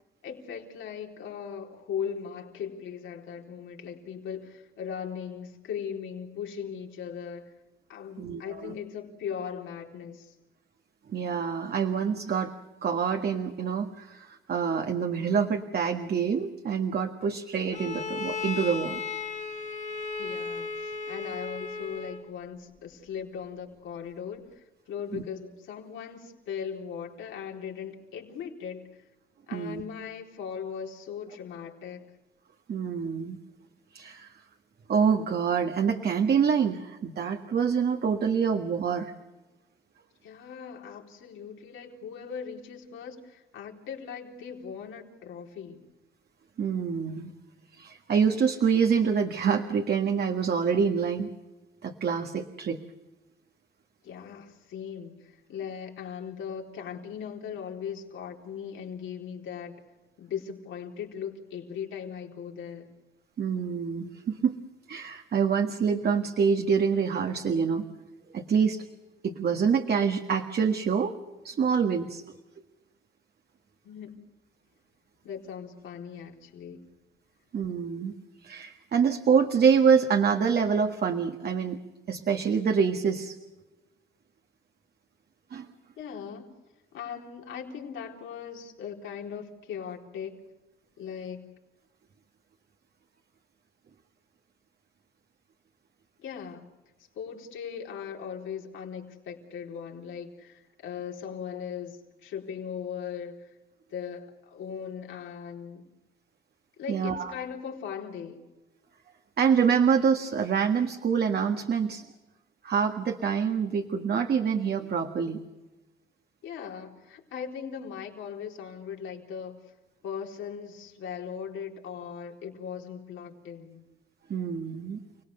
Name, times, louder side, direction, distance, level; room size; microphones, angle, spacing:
voice 1, 0.2-7.5 7.9-10.4 20.2-29.1 29.5-32.1 40.2-45.8 54.0-59.8 60.2-62.9 73.8-74.2 75.2-76.8 86.0-86.5 86.9-90.3 91.0-91.4 96.2-96.7 97.1-103.6 103.9-105.9 106.8-108.4 116.4-119.7 120.0-123.9, left 7 dB, 80° left, 4.2 m, -39 dB
voice 2, 8.2-8.7 11.1-12.5 12.8-19.0 20.2-20.4 25.1-25.2 29.5-29.8 32.7-33.4 33.9-34.3 34.9-39.1 46.6-47.3 47.7-51.3 51.8-52.8 63.4-64.6 64.9-67.9 68.3-68.8 69.2-71.1 71.4-72.2 77.5-78.1 78.4-81.8 82.1-83.4 85.5-85.6 106.9-107.3 109.4-112.0 112.6-115.4 124.3-125.0, right 6 dB, 55° right, 1.7 m, -26 dB
Bowed string instrument, 17.7-22.3, left 4 dB, 35° left, 1.7 m, -35 dB
30.0 x 18.5 x 6.7 m
cardioid pair, 90°, 20 cm